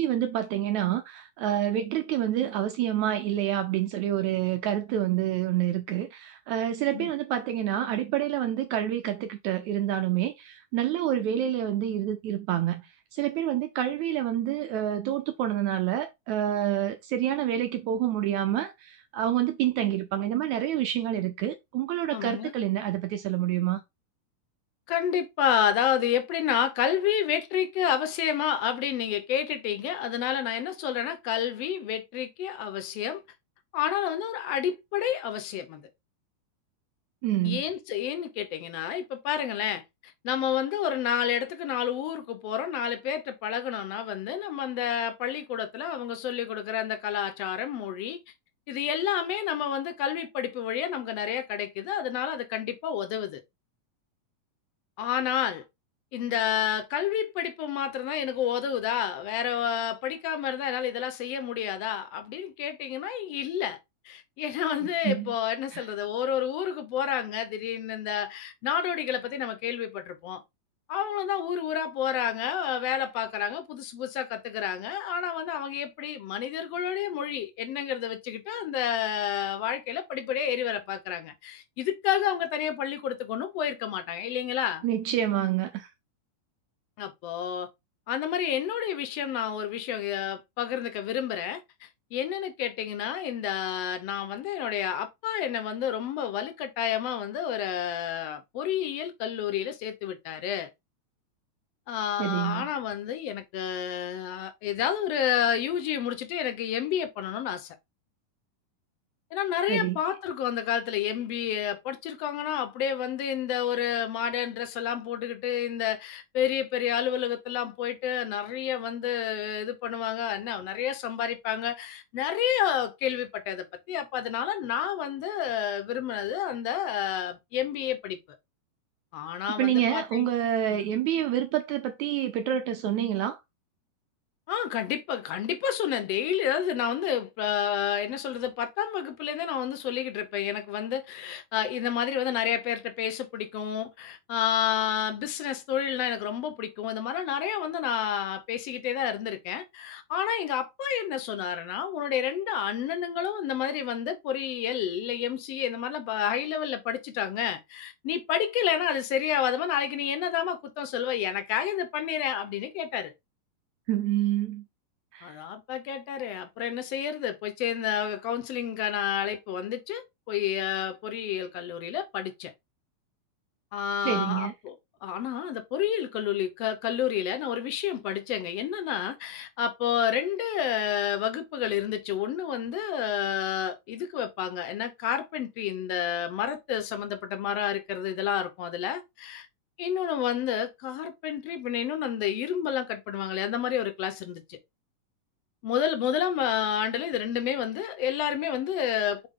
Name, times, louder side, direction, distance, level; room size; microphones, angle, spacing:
voice 1, 0.0-12.8 13.1-23.8 37.2-37.6 65.0-65.3 65.7-65.8 84.8-85.9 102.2-102.7 109.7-110.0 129.6-133.4 163.9-164.6 165.1-165.3 174.0-174.5, right 11 dB, 75° right, 1.8 m, -27 dB
voice 2, 22.1-22.5 24.9-33.2 33.7-35.8 37.4-39.8 40.2-48.2 48.7-53.4 55.0-55.6 56.1-63.8 64.0-70.4 70.9-84.9 87.0-87.7 88.1-100.7 101.9-107.7 109.3-128.2 129.1-130.3 130.7-131.0 134.5-163.1 165.2-172.5 173.7-189.5 189.8-194.6 195.6-199.3, left 10 dB, 70° left, 1.6 m, -30 dB
6.0 x 4.4 x 3.7 m
omnidirectional pair, 3.9 m